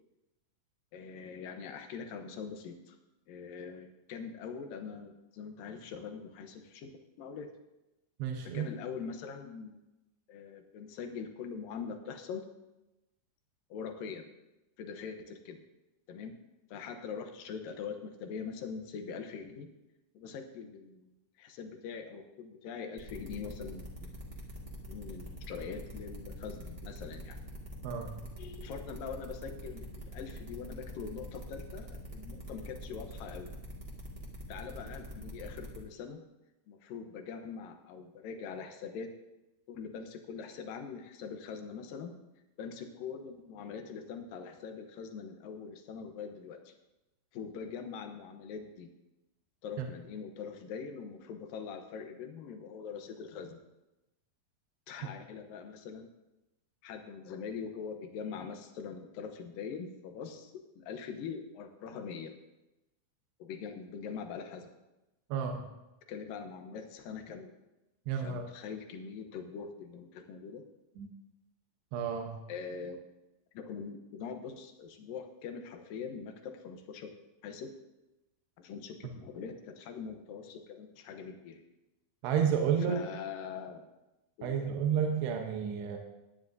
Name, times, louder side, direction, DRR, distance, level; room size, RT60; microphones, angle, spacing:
voice 1, 0.9-3.0 3.3-7.5 8.4-9.8 10.3-12.5 13.7-14.3 14.8-15.6 16.1-16.3 16.7-19.7 20.1-24.2 24.9-27.4 28.4-33.5 34.5-36.2 36.7-39.1 39.7-42.1 42.6-46.7 47.3-48.9 49.6-53.6 54.9-56.1 56.8-62.4 63.4-64.7 66.1-67.5 68.2-70.6 72.5-73.0 73.5-77.2 77.4-77.7 78.6-81.6 82.9-83.8 84.4-84.6, left 6 dB, 75° left, 6 dB, 2.2 m, -43 dB
voice 2, 8.2-8.7 27.8-28.2 49.8-49.9 65.3-65.7 68.1-68.5 71.0-71.1 71.9-72.4 82.2-83.0 84.4-86.0, right 7 dB, 80° right, 2 dB, 3.0 m, -31 dB
sound 1, 23.0-35.8, right 1 dB, 35° right, 1.5 m, -45 dB
19.5 x 9.9 x 2.7 m, 0.98 s
omnidirectional pair, 4.8 m